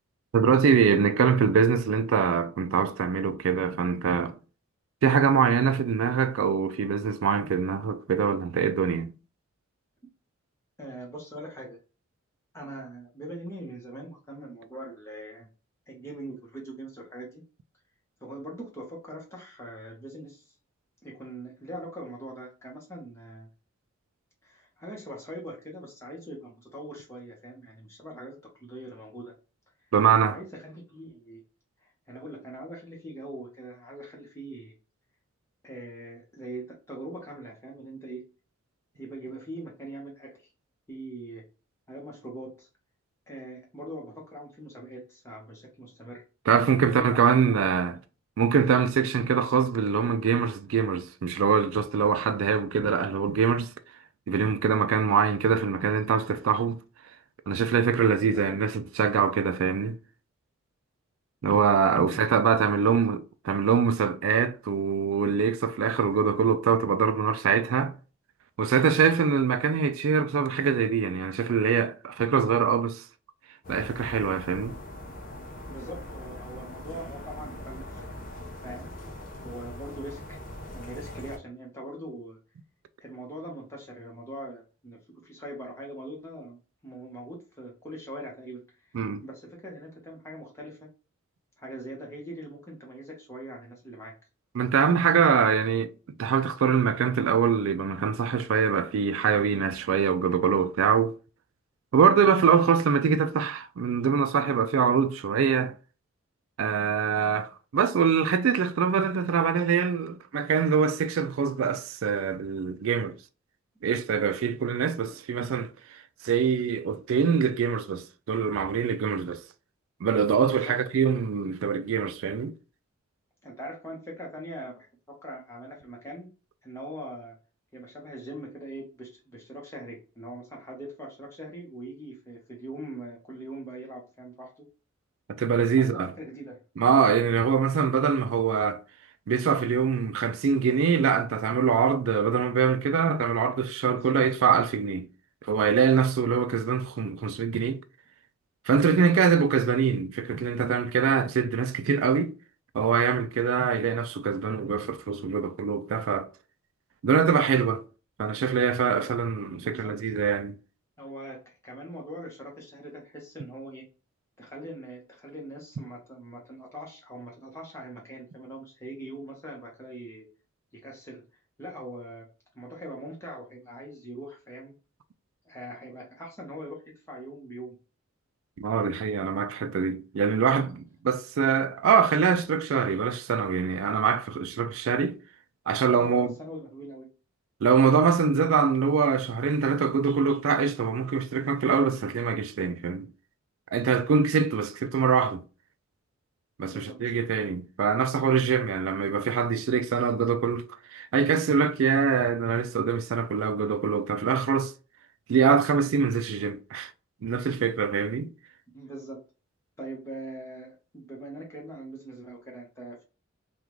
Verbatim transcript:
إحنا دلوقتي بنتكلم في البيزنس اللي انت كنت عاوز تعمله كده، فانت في حاجة معينة في دماغك او في بيزنس معين في دماغك كده، ولا انت ايه الدنيا؟ آه، بص أقول لك حاجة. أنا بما إني من زمان مهتم بموضوع ال- الجيمنج والفيديو جيمز والحاجات دي، فهو برضو كنت بفكر أفتح آه، بيزنس يكون ليه علاقة بالموضوع ده، كمثلا آه، حاجة شبه سايبر كده، بس عايزه يبقى متطور شوية، فاهم؟ يعني مش شبه الحاجات التقليدية اللي موجودة. بمعنى. عايز أخلي فيه، أنا أقول لك، أنا عايز أخلي فيه جو كده، عايز أخلي فيه آه زي ت- تجربة كاملة، فاهم؟ إن أنت إيه، يبقى يبقى فيه مكان يعمل أكل، فيه حاجات مشروبات. آه برضه بفكر أعمل فيه مسابقات بشكل مستمر. تعرف ممكن تعمل يبقى كمان عندي آه، ممكن تعمل سيكشن كده خاص باللي هم الجيمرز الجيمرز مش اللي هو جاست اللي هو حد هاب وكده، لا اللي هو الجيمرز. يبقى ليهم كده مكان معين كده في المكان اللي انت عاوز تفتحه. انا شايف لها فكرة لذيذة، يعني الناس بتشجع وكده، فاهمني؟ اللي هو وساعتها بقى تعمل لهم تعمل لهم مسابقات، واللي يكسب في الاخر والجو ده كله بتاعه تبقى ضرب نار ساعتها. وساعتها شايف ان المكان هيتشهر بسبب حاجه زي دي، يعني انا شايف اللي هي فكره صغيره اه بس لا هي فكره حلوه، فاهمني؟ بالظبط. هو هو الموضوع اه طبعا مكلف، فاهم؟ وبرضه ريسك، يعني ريسك ليه؟ عشان انت برضه الموضوع ده منتشر، يعني الموضوع ان في في سايبر او حاجه، الموضوع ده مو- موجود في كل الشوارع تقريبا. امم. بس فكره ان انت تعمل حاجه مختلفه، حاجه زياده، هي دي اللي ممكن تميزك شويه عن الناس اللي معاك. ما انت اهم حاجه يعني تحاول تختار المكان في الاول اللي يبقى مكان صح شويه، يبقى فيه حيوي ناس شويه والجو ده كله وبتاعه. وبرضه يبقى في الاول خالص لما تيجي تفتح من ضمن النصائح يبقى فيه عروض شويه. آه بس والحته الاختلاف بقى اللي انت تلعب عليها اللي هي المكان اللي هو السكشن الخاص بس آه، بالجيمرز. ايش طيب يبقى فيه لكل الناس، بس في مثلا زي اوضتين للجيمرز بس، دول معمولين للجيمرز بس، بالاضاءات والحاجات فيهم تبقى للجيمرز، فاهمني؟ انت عارف كمان فكره تانية بفكر اعملها في المكان، ان هو يبقى شبه الجيم كده، ايه، باش- باشتراك شهري، ان هو مثلا حد يدفع اشتراك شهري ويجي في, في اليوم كل يوم بقى يلعب، فاهم، براحته. هتبقى لذيذة حاسسها اه. فكرة جديدة. ما آه، يعني هو مثلا بدل ما هو بيدفع في اليوم خمسين جنيه، لا انت هتعمل له عرض، بدل ما بيعمل كده هتعمل له عرض في الشهر كله يدفع ألف جنيه. هو هيلاقي نفسه اللي هو كسبان خم- خمسمية جنيه. فانتوا الاتنين كده هتبقوا كسبانين، فكرة ان انت تعمل كده هتسد ناس كتير قوي. فهو هيعمل كده يلاقي نفسه كسبان وبيوفر فلوس والرضا كله وبتاع، فالدنيا هتبقى حلوة. فأنا شايف إن هي فع- فعلا فكرة بالظبط. لذيذة يعني. هو ك- كمان موضوع الاشتراك الشهري ده، تحس ان هو ايه، تخلي ان تخلي الناس ما ت- ما تنقطعش او ما تتقطعش عن المكان، فاهم؟ اللي هو مش هيجي يوم مثلا بعد كده ي- يكسل. لا، هو الموضوع هيبقى ممتع وهيبقى عايز يروح، فاهم؟ آه، هيبقى احسن ان هو يروح يدفع يوم بيوم. اه دي حقيقة، أنا معاك في الحتة دي، يعني الواحد بس اه آه، خليها اشتراك شهري بلاش سنوي، يعني أنا معاك في الاشتراك الشهري. عشان لو لا، مو... الثانوي يبقى طويل قوي. لو الموضوع مثلا زاد عن اللي هو شهرين ثلاثة الجد كله بتاع قشطة، هو ممكن يشترك معاك في الأول بس هتلاقيه ما جاش تاني، فاهم؟ أنت هتكون كسبته بس كسبته مرة واحدة، بس مش بالظبط. هتيجي تاني. فنفس حوار الجيم، يعني لما يبقى في حد يشترك سنة والجو كله هيكسر لك، يا ده أنا لسه قدامي السنة كلها والجو كله وبتاع، في الآخر خلاص تلاقيه قاعد خمس سنين ما نزلش الجيم. نفس الفكرة، فاهمني؟ بالظبط. طيب، آه، بما اننا اتكلمنا عن البيزنس بقى وكده، انت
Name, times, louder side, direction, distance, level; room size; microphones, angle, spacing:
voice 1, 0.3-4.3 5.0-9.1 29.9-30.4 46.5-48.0 48.4-53.7 54.3-56.8 57.5-60.0 61.4-68.0 68.6-73.0 73.7-74.8 88.9-89.2 94.5-95.9 96.2-101.1 101.9-105.8 106.6-113.2 113.8-115.7 116.2-119.4 120.0-122.5 135.3-136.1 136.8-138.8 139.3-145.1 145.5-147.8 148.7-152.3 152.7-156.3 157.0-157.8 158.2-160.6 178.6-185.2 185.7-186.3 187.6-193.1 193.7-195.4 196.6-200.7 200.9-204.7 205.3-206.9 207.2-208.3, right 6 dB, 80° right, 0.4 m, -24 dB
voice 2, 10.8-11.8 12.5-15.5 15.9-17.4 18.2-20.5 21.0-23.5 24.4-29.3 30.3-31.4 31.8-34.7 35.6-38.2 38.9-40.5 40.9-41.4 41.9-42.7 43.3-46.2 46.8-47.5 58.3-58.6 62.1-62.3 62.7-63.0 75.7-78.1 78.6-78.9 79.2-80.4 80.7-82.4 83.0-88.6 89.2-90.9 91.6-94.1 102.0-102.2 115.1-115.2 120.5-120.8 123.4-126.3 126.6-127.4 127.7-134.7 135.7-136.6 143.9-144.2 159.4-160.0 161.0-163.9 164.4-170.3 170.7-171.2 171.6-172.3 172.5-174.7 175.4-176.8 177.1-177.8 186.0-187.1 196.7-197.0 208.7-209.2 209.8-213.0, right 1 dB, 15° left, 1.0 m, -42 dB
sound 1, 73.6-81.4, left 1 dB, 40° left, 0.6 m, -41 dB
3.5 x 2.4 x 3.1 m
head